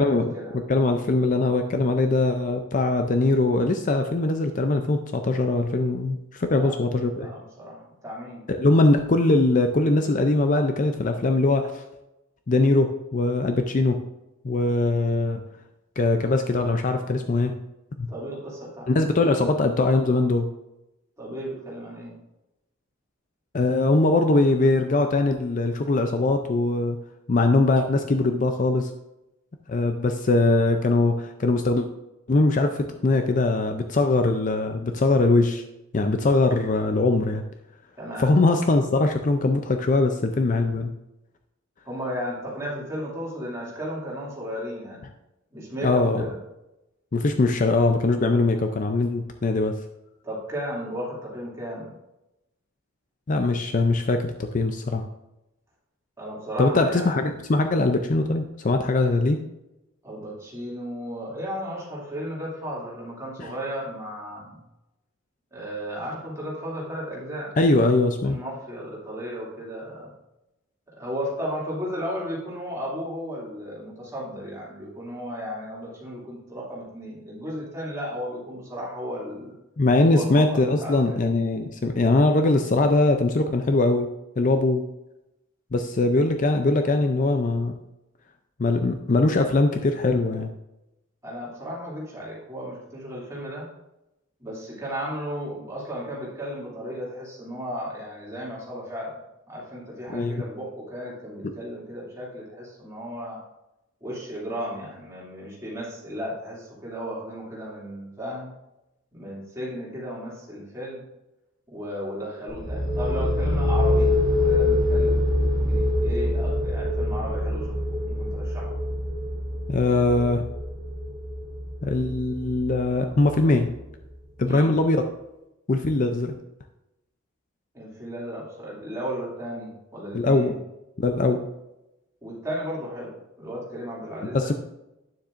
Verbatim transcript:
أيوة، بتكلم على الفيلم اللي انا بتكلم عليه ده بتاع دانيرو، لسه فيلم نزل تقريبا ألفين وتسعتاشر او ألفين، مش فاكر ألفين وسبعتاشر مش بقى. عارف بصراحة بتاع مين. اللي هم الن- كل ال... كل الناس القديمه بقى اللي كانت في الافلام، اللي هو دانيرو والباتشينو و ك... كباس كده، ولا مش عارف كان اسمه ايه. طب ايه القصة بتاعته؟ الناس بتوع العصابات بتوع ايام زمان دول. طب ايه بيتكلم عن ايه؟ آه، هم برضه بي... بيرجعوا تاني ل- لشغل العصابات، ومع انهم بقى ناس كبرت بقى خالص. آه، بس آه، كانوا كانوا مستخدمين، مش عارف في تقنية كده بتصغر ال... بتصغر الوش، يعني بتصغر آه، العمر يعني. تمام. فهم اصلا الصراحة شكلهم كان مضحك شوية، بس الفيلم حلو يعني. هما يعني التقنية في الفيلم تقصد ان اشكالهم كانهم صغيرين يعني، مش اه. ميك اب آه. وكده. مفيش مش شغ... اه ما كانوش بيعملوا ميك اب، كانوا عاملين التقنية دي بس. طب كام واخد تقييم كام؟ لا، مش مش فاكر التقييم الصراحة. انا طب انت بصراحة بتسمع حاجة، يعني. بتسمع حاجة لألباتشينو؟ طيب سمعت حاجة ليه؟ الباتشينو يعني اشهر فيلم جاد فازر لما كان صغير مع آه عارف انت جاد فازر ثلاث اجزاء، ايوه ايوه سمعت. المافيا الايطالية وكده. هو طبعا في الجزء الاول بيكون هو ابوه هو المتصدر، يعني بيكون هو يعني الباتشينو بيكون رقم اتنين. الجزء الثاني لا، هو بيكون بصراحة هو ال... مع اني هو سمعت البطل بتاع اصلا الفيلم. يعني سم... يعني انا الراجل الصراحة ده تمثيله كان حلو قوي، اللي هو ابوه. بس بيقول لك يعني بيقول لك يعني ان هو ما مل- ملوش افلام كتير حلوه يعني. انا بصراحة ما اكذبش عليك، هو ما شفتوش غير الفيلم ده. بس كان عامله اصلا، كان بيتكلم بطريقة تحس ان هو يعني زعيم عصابة فعلا. عارف انت في حاجة ايوه. كده في بقه، كانت كان بيتكلم كده بشكل تحس ان هو وش اجرام يعني، م- م- مش بيمثل، لا تحسه كده هو واخدينه كده من فاهم، من سجن كده ومثل الفيلم و- ودخلوه تاني. طب لو اتكلمنا عربي، احنا كل ده بنتكلم انجليزي، ايه أك- يعني فيلم عربي حلو شفته ممكن ترشحه؟ آه ال... هما فيلمين، ابراهيم امم الابيض والفيل الازرق. الفيل الازرق بص... الاول ولا التاني ولا الاول. الاتنين؟ ده الاول. والتاني برضه حلو، الواد كريم عبد العزيز بس ده.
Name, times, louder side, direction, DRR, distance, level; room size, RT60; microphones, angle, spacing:
voice 1, 0.0-0.3 0.7-7.3 8.5-11.8 12.5-14.0 14.4-15.4 16.0-17.5 18.0-18.1 18.9-20.5 23.5-27.0 27.3-28.9 29.7-31.9 32.3-35.6 35.9-37.4 38.2-40.9 45.8-46.2 47.1-49.8 53.3-55.0 56.6-59.4 63.4-63.5 67.6-68.4 79.8-84.1 84.4-84.8 85.7-87.7 88.6-90.5 100.1-100.4 119.7-120.4 121.8-123.7 124.4-125.0 125.7-126.4 130.1-130.5 131.0-131.4 134.3-134.5, left 2 dB, 40° left, 6 dB, 0.4 m, -21 dB
voice 2, 7.1-8.4 18.1-18.9 21.2-22.2 38.0-38.3 41.9-45.0 45.5-46.3 50.2-51.9 56.2-57.2 60.0-64.6 65.5-67.5 68.2-70.1 71.0-79.5 80.0-81.2 91.2-93.7 94.4-99.2 99.5-103.4 104.0-108.5 109.1-111.0 111.7-118.8 124.4-124.8 127.7-130.6 132.2-133.1 133.4-134.5, equal, 15° right, -6 dB, 2.6 m, -34 dB
sound 1, 112.5-124.0, left 1 dB, 40° right, 1.7 m, -25 dB
9.3 x 7.2 x 2.5 m, 0.92 s
head